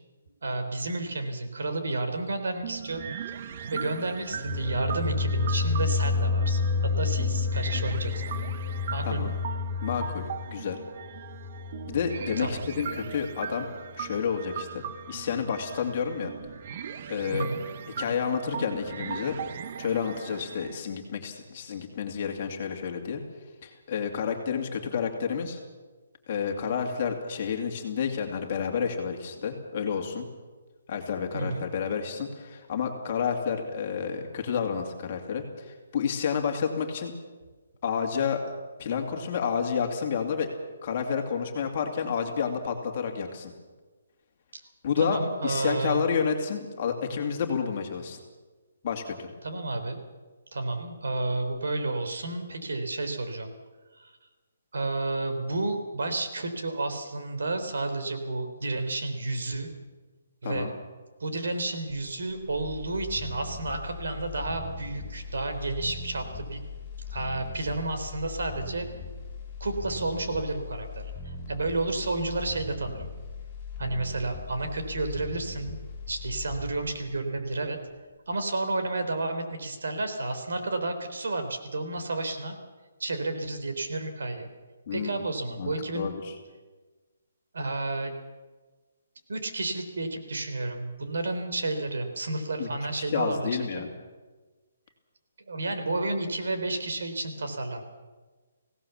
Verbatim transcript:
Eee, bizim ülkemizin kralı bir yardım göndermek istiyor ve göndermek istediği yardım ekibinin içinde sen de varsın. Hatta siz kardeş olacaksınız. Makul Tamam. mu? Makul. Güzel. Bir de demek Tamam. istediğim kötü adam şöyle olacak işte. İsyanı baştan diyorum ya. E, hikaye anlatırken ekibimize şöyle anlatacağız işte sizin gitmek iste- sizin gitmeniz gereken şöyle şöyle diye. E, karakterimiz kötü karakterimiz e, kara elfler şehrin içindeyken hani beraber yaşıyorlar ikisi de öyle olsun. Elfler ve Hı kara hı. elfler beraber yaşasın. Ama kara elfler e, kötü davranılsın kara elflere. Bu isyanı başlatmak için ağaca plan kursun ve ağacı yaksın bir anda ve kara elflere konuşma yaparken ağacı bir anda patlatarak yaksın. Bu Tamam. da isyankarları eee, yönetsin. a- Ekibimiz de bunu bulmaya çalışsın. Baş kötü. tamam abi. Tamam. Eee, bu böyle olsun. Peki şey soracağım. Eee, bu baş kötü aslında sadece bu direnişin yüzü ve Tamam. bu direnişin yüzü olduğu için aslında arka planda daha büyük, daha geniş bir çaplı bir eee, planın aslında sadece kuklası olmuş olabilir bu karakter. E böyle olursa oyunculara şey de tanırım. Hani mesela ana kötüyü öldürebilirsin. İşte isyan duruyormuş gibi görünebilir, evet. Ama sonra oynamaya devam etmek isterlerse aslında arkada daha kötüsü varmış. Bir de onunla savaşına çevirebiliriz diye düşünüyorum hikayeyi. Peki abi o Hmm, zaman bu mantıklı ekibin olabilir. eee üç kişilik bir ekip düşünüyorum. Bunların şeyleri, sınıfları falan Üç her kişi şey az değil mi ya? Yani bu oyun iki ve beş kişi için tasarlandı.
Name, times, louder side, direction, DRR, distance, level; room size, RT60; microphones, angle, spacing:
voice 1, 0.4-8.4 8.9-9.3 12.4-12.7 17.3-17.6 31.3-31.6 45.0-46.1 49.4-50.0 50.5-53.5 54.0-54.1 54.7-59.7 60.4-60.7 61.2-66.6 67.1-68.9 69.6-73.1 73.8-75.8 76.1-77.8 78.3-82.6 83.0-84.5 84.9-86.1 87.5-88.1 89.3-93.8 95.5-97.8, right 2 dB, 75° right, 6 dB, 3.9 m, -31 dB
sound 1, 2.6-20.8, right 8 dB, 30° right, 0.9 m, -39 dB
sound 2, 4.3-13.2, left 4 dB, 15° right, 1.9 m, -30 dB
voice 2, 9.8-10.8 11.9-13.7 13.9-16.3 17.1-17.5 17.9-19.4 19.8-23.2 23.6-25.6 26.3-30.3 30.9-37.1 37.8-38.4 38.8-40.5 40.8-43.5 44.8-48.2 48.8-49.3 60.4-60.7 84.9-85.2 85.6-86.3 92.6-92.7 92.9-93.9, left 6 dB, 30° left, 2 dB, 2.6 m, -30 dB
sound 3, 61.9-78.0 78.3-78.4, left 4 dB, 10° left, 7.9 m, -40 dB
23.0 x 17.0 x 7.2 m, 1.3 s
hypercardioid pair, 175°, 0 cm